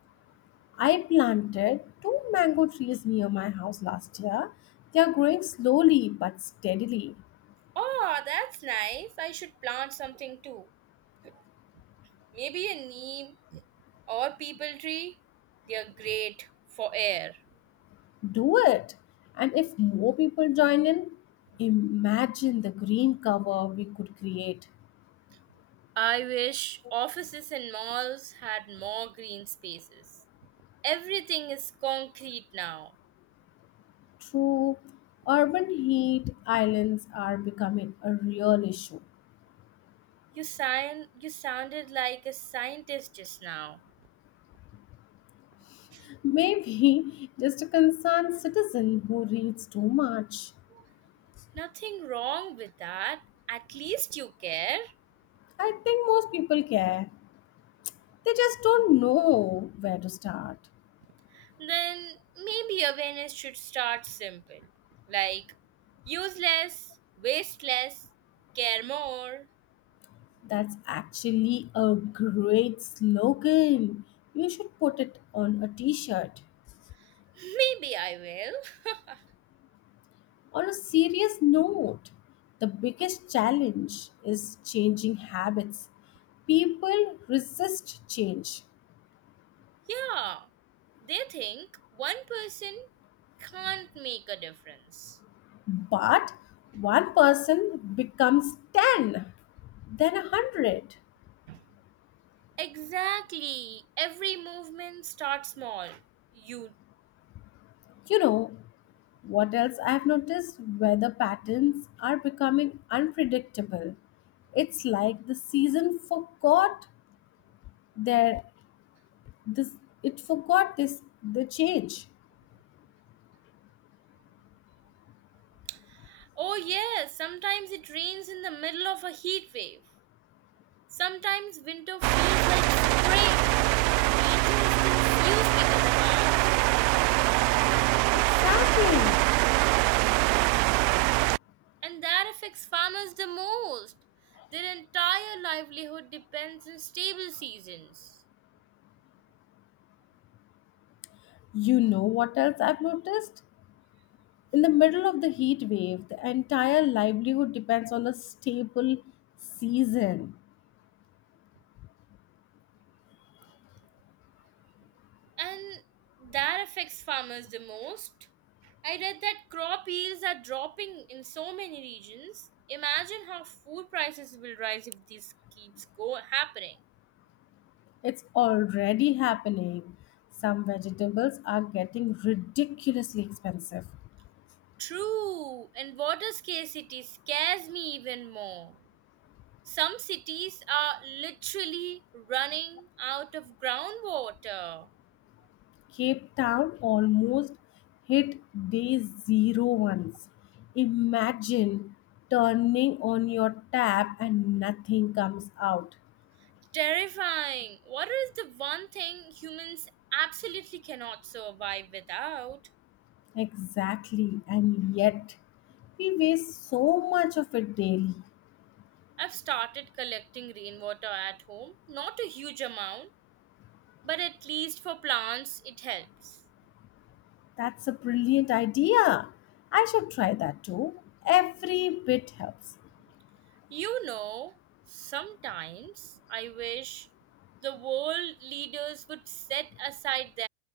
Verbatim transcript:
I planted two mango trees near my house last year. They are growing slowly but steadily. Oh, that's nice. I should plant something too. Maybe a neem or people tree. They are great for air. Do it. And if more people join in, imagine the green cover we could create. I wish offices and malls had more green spaces. Everything is concrete now. True, urban heat islands are becoming a real issue. You sound you sounded like a scientist just now. Maybe just a concerned citizen who reads too much. Nothing wrong with that. At least you care. I think most people care. They just don't know where to start. Then maybe awareness should start simple. Like use less, waste less, care more. That's actually a great slogan. You should put it on a t shirt. Maybe I will. On a serious note, the biggest challenge is changing habits. People resist change. Yeah, they think one person can't make a difference. But one person becomes ten, then a hundred. Exactly. Every movement starts small. You You know, what else I have noticed? Weather patterns are becoming unpredictable. It's like the season forgot their this it forgot this the change. Oh yes, sometimes it rains in the middle of a heat wave. Sometimes winter feels like spring. Nature is confused because of us. Exactly. And that affects farmers the most. Their entire livelihood depends on stable seasons. You know what else I've noticed? In the middle of the heat wave, the entire livelihood depends on a stable season. And that affects farmers the most. I read that crop yields are dropping in so many regions. Imagine how food prices will rise if this keeps go happening. It's already happening. Some vegetables are getting ridiculously expensive. True, and water scarcity scares me even more. Some cities are literally running out of groundwater. Cape Town almost hit day zero once. Imagine turning on your tap and nothing comes out. Terrifying. Water is the one thing humans absolutely cannot survive without. Exactly, and yet we waste so much of it daily. I've started collecting rainwater at home, not a huge amount, but at least for plants it helps. That's a brilliant idea. I should try that too. Every bit helps. You know, sometimes I wish the world leaders would set aside their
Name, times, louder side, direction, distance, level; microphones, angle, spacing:
voice 1, 0.8-4.5 4.9-7.1 18.2-18.9 19.4-21.2 21.6-24.6 34.3-34.8 35.3-39.0 46.1-50.5 55.6-57.1 58.3-60.6 70.4-74.0 74.3-76.3 80.5-82.0 82.6-85.8 86.5-88.6 95.7-96.4 96.7-99.3 99.9-100.9 108.1-108.6 109.2-113.9 114.5-116.8 118.0-118.4 119.5-119.7 120.0-121.0 121.2-122.0 138.1-139.2 151.5-153.3 154.5-159.0 159.6-160.3 178.0-179.9 180.4-183.8 196.0-197.6 198.1-200.1 200.8-201.9 202.3-205.9 213.3-215.3 216.0-218.2 227.6-229.3 229.7-232.5, left 17 dB, 35° left, 1.8 m, -26 dB
voice 2, 7.7-10.7 11.2-11.3 12.3-13.6 14.1-15.1 15.7-16.5 16.8-17.4 26.0-30.0 30.8-32.9 40.4-43.8 45.9-46.0 50.7-50.8 51.5-53.2 53.5-54.9 61.3-64.7 65.1-65.5 66.1-66.9 67.2-68.0 68.5-69.5 77.4-79.2 89.9-90.5 91.0-91.7 92.0-92.9 93.4-95.2 101.5-101.6 102.6-106.0 106.4-106.7 125.7-129.8 131.0-133.6 134.1-136.5 141.8-143.9 144.5-148.2 165.4-165.8 166.2-168.1 168.8-175.7 176.0-176.8 184.8-188.7 189.7-194.9 206.7-209.8 210.1-212.6 219.2-223.1 224.0-226.4 233.7-234.5 234.9-237.1 237.6-240.5, right 14 dB, 70° right, 1.3 m, -33 dB
sound 1, 132.0-141.4, right 40 dB or more, 40° right, 0.7 m, -23 dB
hypercardioid pair, 115°, 34 cm